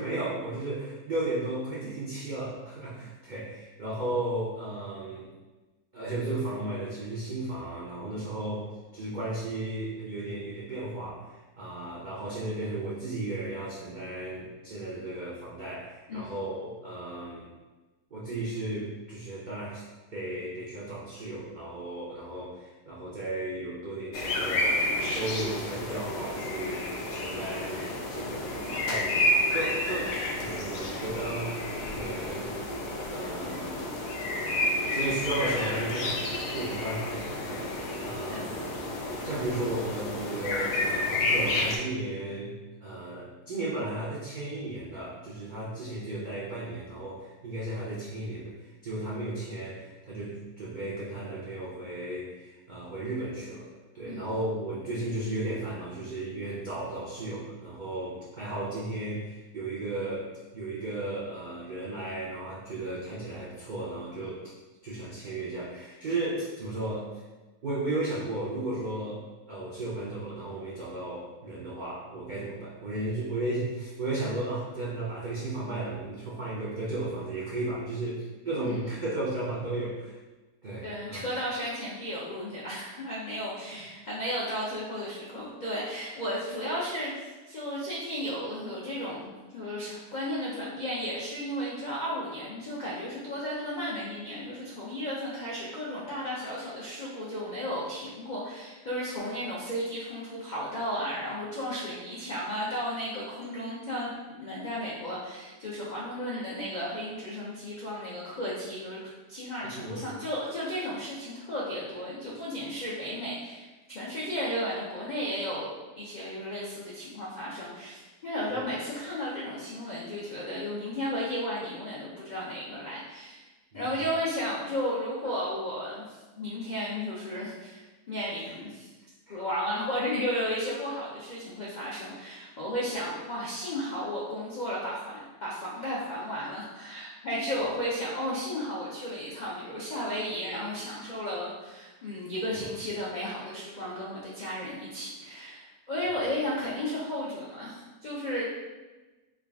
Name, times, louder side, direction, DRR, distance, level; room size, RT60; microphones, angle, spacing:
voice 1, 0.0-5.3 5.9-8.7 8.9-17.5 18.1-19.8 20.1-26.8 27.1-30.1 30.4-31.6 31.9-32.5 33.1-33.8 34.9-36.2 36.5-38.6 39.1-53.7 53.9-64.5 64.8-67.2 67.6-69.2 69.5-80.2 80.6-81.2 83.7-83.8 109.6-110.1 118.5-118.6 123.7-124.0 129.3-129.4 142.5-142.7, right 2 dB, 80° right, -7 dB, 0.4 m, -35 dB
Blackbird and other birds Sweden short, 24.1-41.8, left 1 dB, 65° left, 0.8 m, -30 dB
voice 2, 80.8-87.1 87.5-109.0 109.3-115.7 116.0-123.4 123.7-128.9 129.3-148.4, equal, 85° left, -7 dB, 0.4 m, -34 dB
3.6 x 2.3 x 3.4 m, 1.2 s
omnidirectional pair, 1.7 m